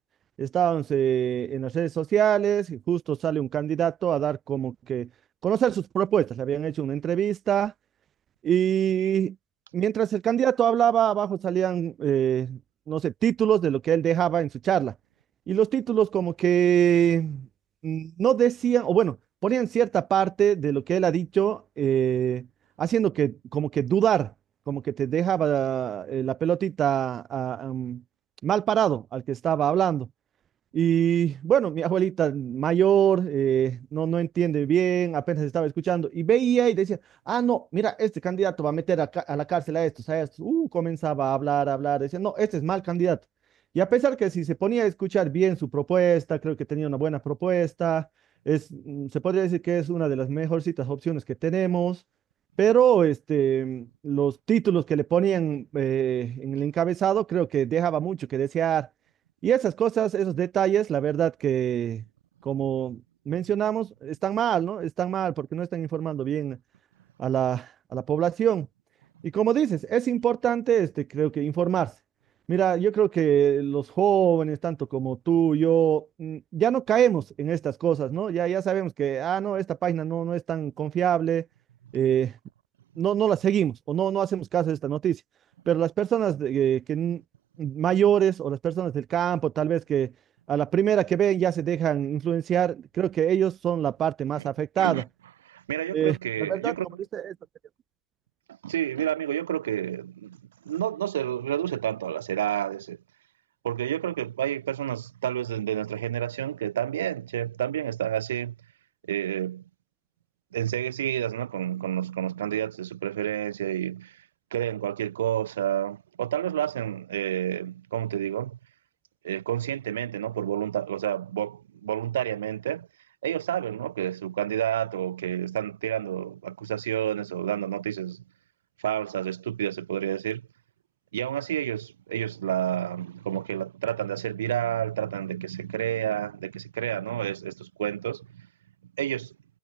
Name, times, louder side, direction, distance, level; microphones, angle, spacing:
voice 1, 0.4-5.1 5.4-7.7 8.4-9.3 9.7-12.6 12.9-14.9 15.5-17.5 17.8-19.2 19.4-22.5 22.8-24.3 24.7-28.0 28.4-30.1 30.7-37.0 37.3-43.2 43.7-48.1 48.5-52.0 52.6-58.9 59.4-62.0 62.4-63.0 63.3-66.6 67.2-68.7 69.3-71.9 72.5-81.4 81.9-82.3 83.0-85.2 85.7-87.2 87.6-90.1 90.5-95.0 95.9-96.7 97.1-97.3, right 10 dB, 20° right, 0.8 m, -24 dB
voice 2, 95.4-97.0 98.6-100.4 100.6-103.0 103.6-108.5 109.0-109.6 110.5-114.2 114.5-118.6 119.2-122.9 123.2-128.2 128.8-130.5 131.1-138.5 139.0-139.3, right 11 dB, 80° right, 6.3 m, -29 dB
supercardioid pair, 165°, 0 cm